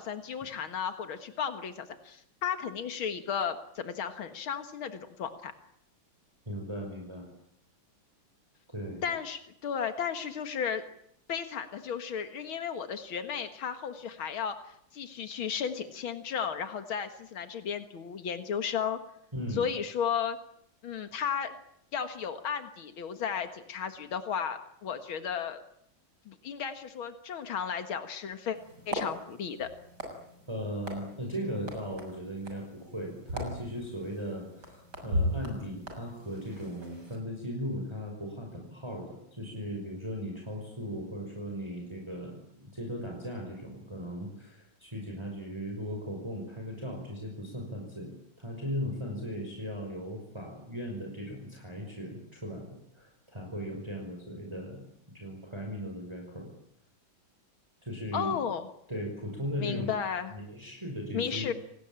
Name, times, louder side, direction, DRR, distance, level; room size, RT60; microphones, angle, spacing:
voice 1, 0.0-5.5 9.0-10.8 11.3-19.0 19.5-20.4 20.8-21.5 21.9-25.6 26.3-28.6 28.9-29.7 58.1-58.7 59.6-60.3 61.1-61.5, left 7 dB, 90° left, 8 dB, 2.5 m, -34 dB
voice 2, 6.5-7.3 8.7-9.0 19.3-19.7 30.5-48.1 48.4-54.9 55.1-56.5 57.8-58.4 58.9-59.9 60.3-61.5, equal, 15° right, 1 dB, 5.6 m, -38 dB
sound 1, 28.5-37.2, left 1 dB, 55° right, 7.3 m, -38 dB
29.5 x 19.5 x 8.9 m, 0.74 s
omnidirectional pair, 2.2 m